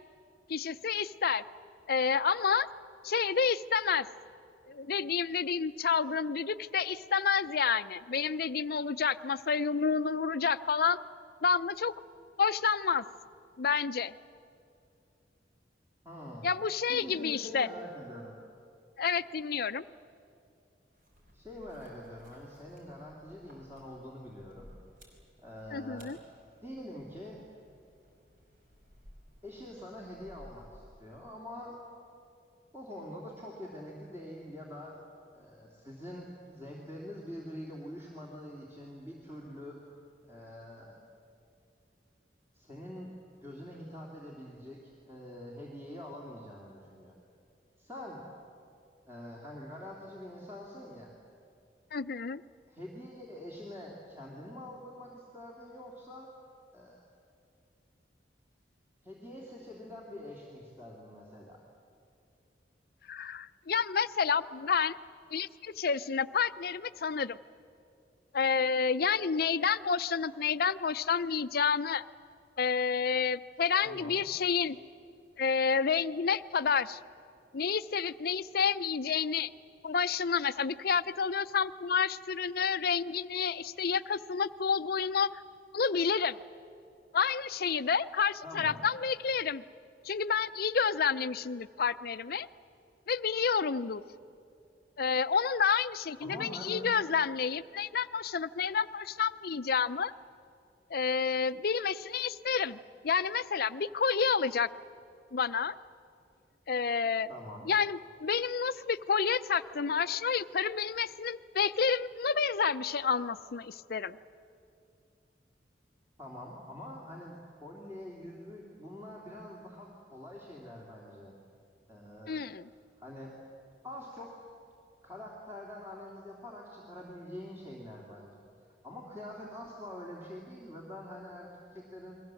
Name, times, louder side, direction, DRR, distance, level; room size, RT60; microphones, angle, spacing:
voice 1, 0.5-1.4 1.9-2.7 3.0-4.1 4.7-11.0 11.4-11.9 12.4-13.1 13.6-14.1 16.4-17.7 19.0-19.8 25.7-26.2 51.9-52.4 63.1-65.0 65.3-67.4 68.3-72.0 72.6-74.8 75.4-77.0 77.5-79.5 79.8-85.3 85.7-86.4 87.1-89.6 90.0-92.5 93.1-94.0 95.0-100.1 100.9-102.8 103.0-104.7 105.3-105.8 106.7-107.3 107.7-114.2 122.3-122.7, left 6 dB, 60° left, 13 dB, 0.6 m, -29 dB
voice 2, 16.0-16.5 16.9-18.3 21.3-24.7 25.4-26.1 26.6-27.4 29.4-31.8 32.7-35.0 35.3-39.8 40.3-41.0 42.5-43.1 43.4-47.1 47.8-48.2 49.1-51.1 52.7-56.3 56.7-57.0 59.0-61.6 73.8-74.3 88.4-88.9 96.2-97.0 107.3-107.7 116.2-121.3 121.9-122.5 123.0-123.3 123.8-124.5 125.0-128.4 128.8-132.2, left 1 dB, 15° right, -4 dB, 3.0 m, -45 dB
sound 1, 20.9-31.3, equal, 50° right, 5.3 m, -59 dB
29.5 x 22.5 x 7.8 m, 2.5 s
head